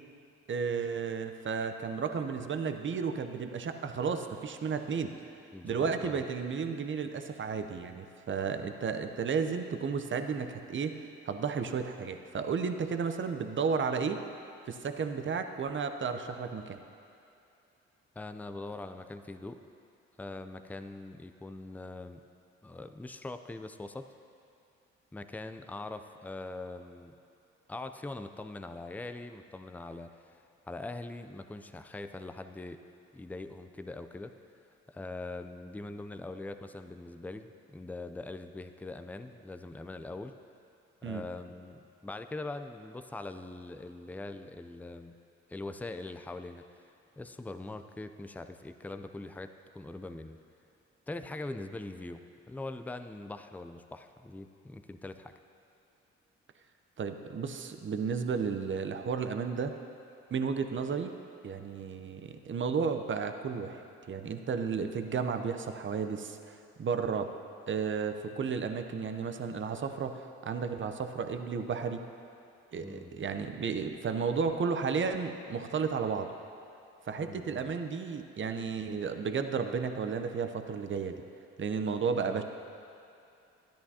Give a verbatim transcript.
آه، فكان رقم بالنسبه لنا كبير، وكانت بتبقى شقه خلاص مفيش منها اتنين. دلوقتي بقت المليون جنيه للاسف عادي يعني، فانت انت لازم تكون مستعد انك هت ايه هتضحي بشويه حاجات. فقول لي انت كده مثلا بتدور على ايه في السكن بتاعك، وانا ابدا ارشح لك مكان. انا بدور على مكان فيه هدوء، آه، مكان يكون آه، آه، مش راقي بس وسط. مكان اعرف آم، اقعد فيه وانا مطمن على عيالي، مطمن على على اهلي، ما اكونش خايف ان حد يضايقهم كده او كده. آم، دي من ضمن الاولويات مثلا بالنسبه لي. ده ده الف ب كده امان، لازم الامان الاول. امم. آم، بعد كده بقى نبص على ال- اللي هي ال- ال- الوسائل اللي حوالينا، السوبر ماركت، مش عارف ايه الكلام ده، كل الحاجات تكون قريبة مني. تالت حاجة بالنسبة لي الفيو، اللي هو اللي بقى بحر ولا مش بحر، دي يمكن تالت حاجة. طيب بص، بالنسبة لل- لحوار الأمان ده، من وجهة نظري يعني الموضوع بقى كل واحد. يعني أنت ال- في الجامعة بيحصل حوادث بره، آه، في كل الأماكن. يعني مثلا العصافرة، عندك العصافرة قبلي وبحري، آه، مم. يعني ب- فالموضوع كله حاليا مختلط على بعضه. فحتة مم. الأمان دي يعني بجد ربنا يتولانا فيها الفترة اللي جاية دي، لأن الموضوع بقى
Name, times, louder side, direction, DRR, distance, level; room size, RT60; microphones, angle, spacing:
voice 1, 0.5-5.1 5.6-11.0 11.3-14.2 14.7-16.8 41.0-41.2 57.0-59.7 60.3-61.1 61.4-67.3 67.7-72.0 72.7-76.3 77.1-81.2 81.6-82.4, right 5 dB, 40° right, 7 dB, 0.8 m, -33 dB
voice 2, 5.5-6.2 18.2-19.6 20.2-22.2 22.6-24.1 25.1-27.1 27.7-32.8 33.1-34.4 34.9-40.4 41.0-45.2 45.5-46.7 47.2-50.4 51.1-55.3 72.8-73.2 77.2-77.7 82.2-82.4, left 2 dB, 5° left, 8 dB, 0.5 m, -42 dB
13.0 x 10.5 x 2.9 m, 2.7 s
hypercardioid pair, 55°, 32 cm